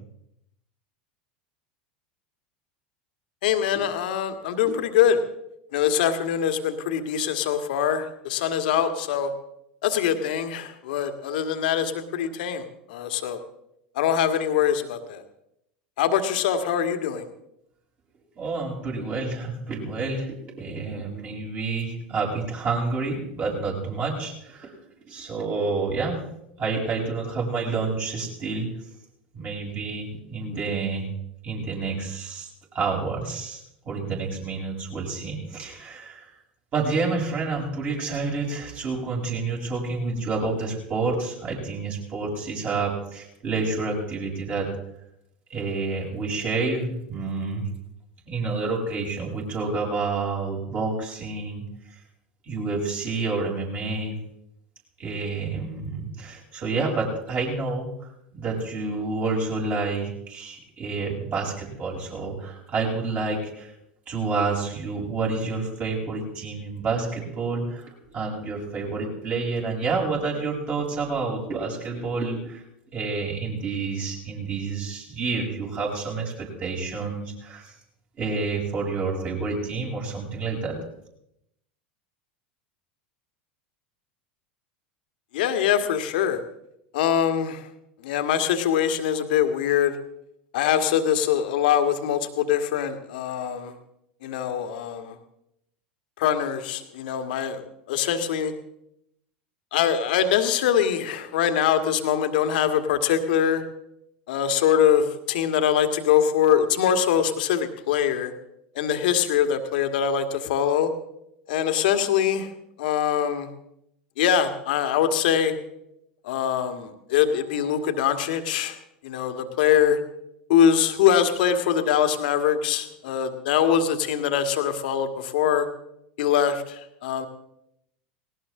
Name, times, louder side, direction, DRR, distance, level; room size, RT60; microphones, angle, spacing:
voice 1, 3.4-5.2 5.7-9.3 9.8-13.4 14.0-15.2 16.0-17.3 85.3-86.4 86.9-87.6 88.0-89.9 90.5-93.7 94.2-95.2 96.2-97.6 97.9-98.5 99.7-103.6 104.3-108.3 108.8-110.9 111.5-112.5 112.8-113.5 114.2-115.5 116.2-118.8 119.0-120.0 120.5-125.7 126.2-127.3, left 9 dB, 65° left, 8 dB, 1.8 m, -23 dB
voice 2, 18.4-24.7 25.1-26.2 26.6-28.7 29.3-31.1 31.4-32.5 32.7-33.6 33.8-36.3 36.7-44.7 45.5-47.6 48.3-51.6 52.5-54.2 55.0-57.9 58.3-63.7 64.1-72.6 72.9-77.7 78.2-80.7, right 4 dB, 40° right, -3 dB, 7.6 m, -29 dB
19.0 x 18.5 x 3.8 m, 0.79 s
figure-of-eight pair, 80°, 5 cm